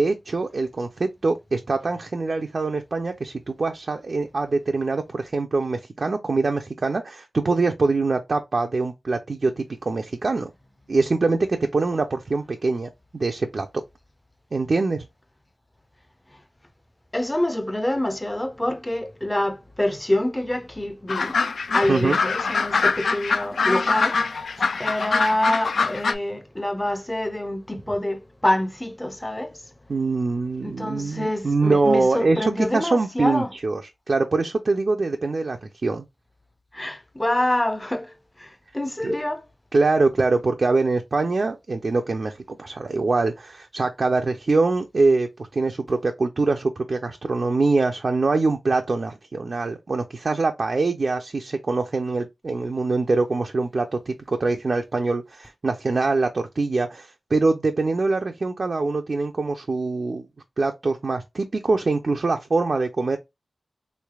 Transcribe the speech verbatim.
De hecho, el concepto está tan generalizado en España que si tú vas a, a determinados, por ejemplo, mexicanos, comida mexicana, tú podrías pedir una tapa de un platillo típico mexicano. Y es simplemente que te ponen una porción pequeña de ese plato. ¿Entiendes? Eso me sorprende demasiado porque la versión que yo aquí vi ayer uh-huh. en este pequeño local era eh, la base de un tipo de pancito, ¿sabes? Entonces, no, me, me eso quizás demasiado. Son pinchos. Claro, por eso te digo de depende de la región. ¡Wow! ¿En serio? Claro, claro, porque a ver, en España, entiendo que en México pasará igual. O sea, cada región eh, pues tiene su propia cultura, su propia gastronomía. O sea, no hay un plato nacional. Bueno, quizás la paella sí se conoce en el, en el mundo entero como ser un plato típico tradicional español nacional, la tortilla. Pero dependiendo de la región, cada uno tiene como sus platos más típicos e incluso la forma de comer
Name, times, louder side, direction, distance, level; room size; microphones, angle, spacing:
voice 1, 0.0-10.5 10.9-13.8 14.5-15.0 21.9-22.2 29.9-33.8 34.1-36.0 39.0-39.1 39.7-60.3 60.6-63.2, right 3 dB, 50° right, 0.4 m, -24 dB
voice 2, 17.1-21.4 21.7-24.2 24.8-29.6 30.6-33.5 36.7-38.1 38.4-39.4, left 1 dB, 15° left, 0.5 m, -26 dB
sound 1, 21.1-26.1, left 4 dB, 85° left, 0.4 m, -24 dB
3.6 x 3.2 x 2.2 m
wide cardioid pair, 100°, 0 cm